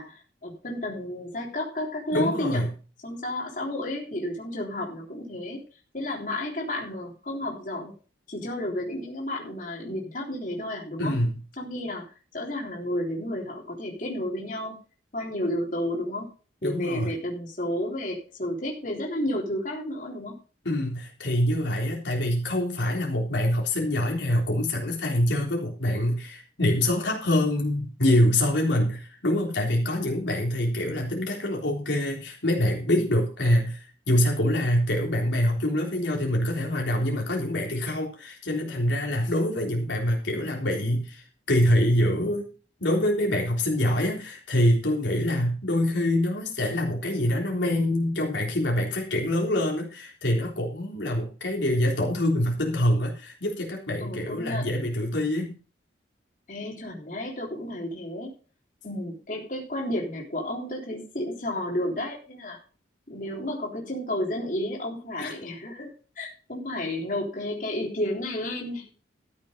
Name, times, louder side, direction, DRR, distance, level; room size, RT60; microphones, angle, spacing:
voice 1, 0.0-2.7 3.0-5.6 5.9-7.9 8.3-11.2 11.6-14.8 15.1-16.3 16.6-20.4 54.0-54.7 56.5-58.3 58.8-62.6 63.1-68.9, left 1 dB, 45° left, -2 dB, 3.6 m, -32 dB
voice 2, 2.1-2.7 11.0-11.3 16.6-17.1 20.7-33.8 34.1-42.5 42.8-55.5 65.2-65.3, left 1 dB, 70° left, 0 dB, 3.6 m, -25 dB
13.5 x 7.3 x 5.2 m, 0.36 s
head